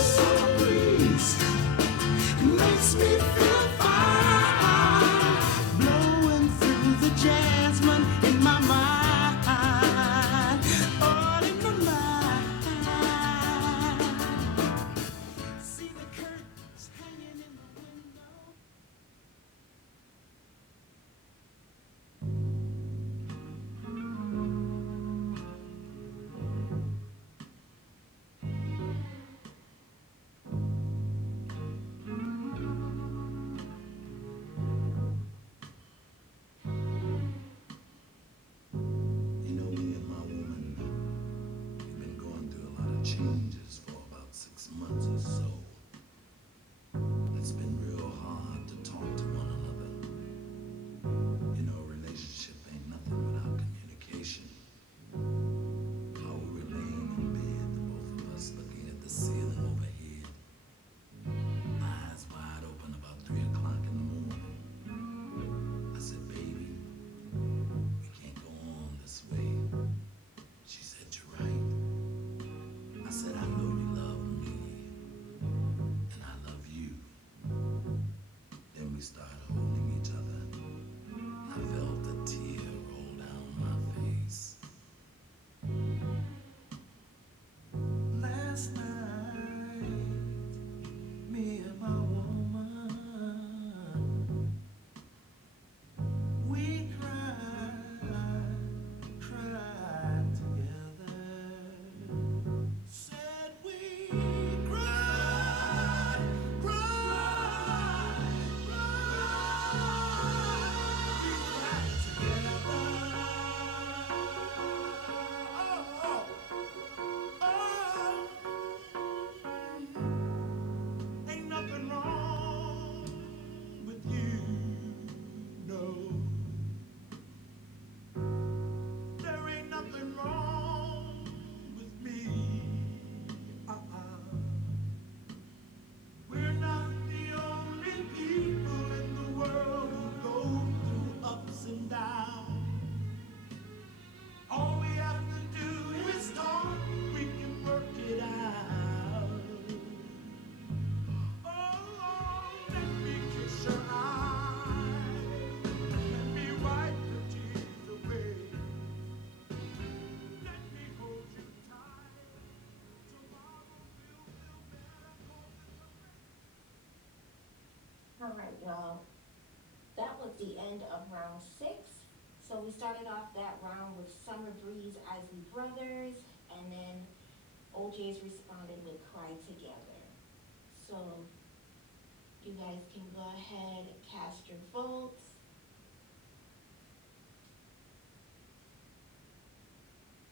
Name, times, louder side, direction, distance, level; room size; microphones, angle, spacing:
voice 1, 0.0-18.5, left 7 dB, 70° left, 0.3 m, -25 dB
voice 2, 22.2-27.1 27.4-27.5 28.4-29.7 30.4-35.7 36.6-37.8 38.7-45.8 46.9-60.3 61.1-70.0 70.4-78.2 78.7-84.7 85.6-86.8 87.6-94.6 95.0-95.1 95.9-166.1, right 3 dB, 70° right, 0.6 m, -36 dB
voice 3, 168.2-169.0 170.0-172.1 172.4-177.4 177.7-180.1 180.7-181.3 182.4-185.4, equal, 25° right, 1.7 m, -44 dB
3.5 x 2.4 x 3.2 m
head